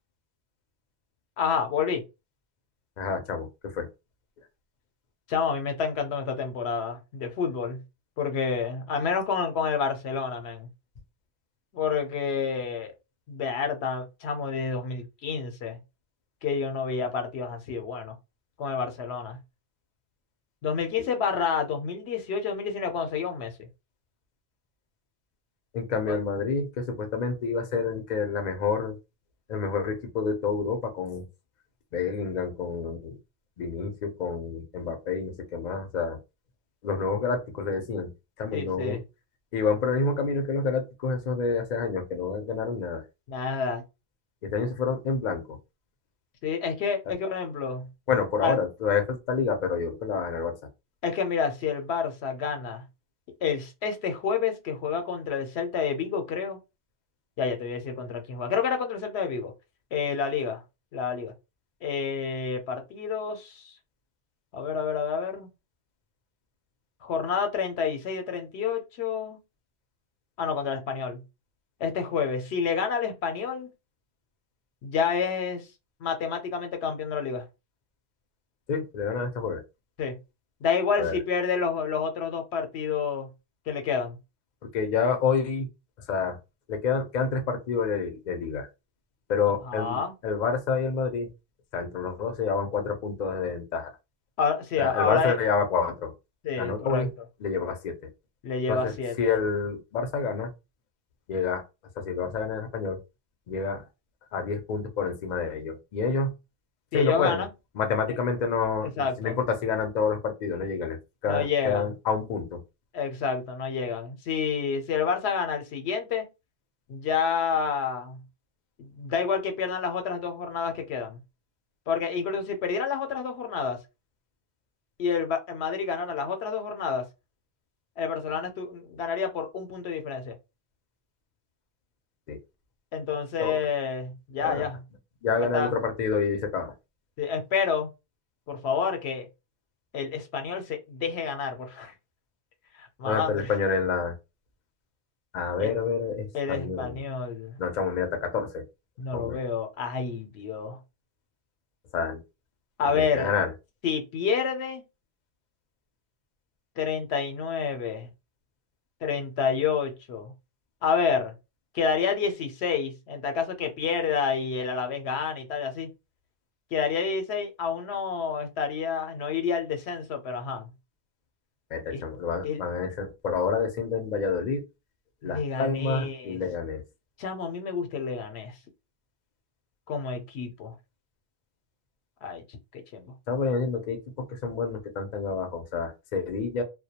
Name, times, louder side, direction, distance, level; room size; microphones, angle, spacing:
voice 1, 1.4-2.0 5.3-7.8 8.2-10.7 11.7-12.9 13.3-15.8 16.4-18.2 18.6-19.4 20.6-23.7 26.1-26.2 38.5-39.0 43.3-43.8 46.4-47.9 48.4-48.5 51.0-52.8 53.4-56.6 57.4-59.5 59.9-60.6 60.9-61.3 61.8-63.7 64.5-65.5 67.0-69.4 70.4-71.2 71.8-73.7 74.8-75.7 76.0-77.4 80.0-80.2 80.6-83.3 83.7-84.2 89.7-90.1 94.4-95.4 96.4-97.1 98.4-99.3 106.9-107.5 108.8-109.3 111.2-111.9 112.9-116.3 116.9-118.2 118.8-121.2 121.9-123.8 125.0-127.0 128.0-130.3 132.9-134.8 135.4-135.7 137.2-137.9 138.5-139.3 139.9-141.9 142.8-143.5 145.6-145.7 146.3-147.6 149.0-150.8 152.8-153.3 153.8-154.8 156.8-158.1 159.0-160.3 160.8-161.3 161.7-165.9 166.7-170.7 171.9-172.0 172.4-172.6 175.2-176.4 177.2-178.5 179.9-180.7 182.2-182.4 182.7-183.1, left 6 dB, 85° left, 0.9 m, -29 dB
voice 2, 3.0-3.9 25.7-29.0 29.5-31.2 31.9-33.2 33.6-36.2 36.8-38.1 38.4-39.0 39.5-43.0 44.4-45.6 48.1-50.5 78.7-79.6 81.0-81.2 84.7-85.7 86.1-86.4 86.7-88.7 89.3-91.3 91.7-93.9 94.8-96.1 96.6-97.1 97.4-97.9 98.7-100.5 101.3-101.6 102.0-103.0 103.5-103.8 104.3-106.3 106.9-107.4 107.8-111.0 111.2-112.6 132.3-132.4 133.4-133.6 134.4-134.7 135.2-136.7 143.0-144.1 145.3-147.0 147.6-148.6 149.1-149.4 151.9-152.2 152.9-153.5 171.7-174.6 175.2-176.8 183.3-186.6, left 5 dB, 55° left, 0.6 m, -28 dB
2.2 x 2.1 x 2.7 m
omnidirectional pair, 1.1 m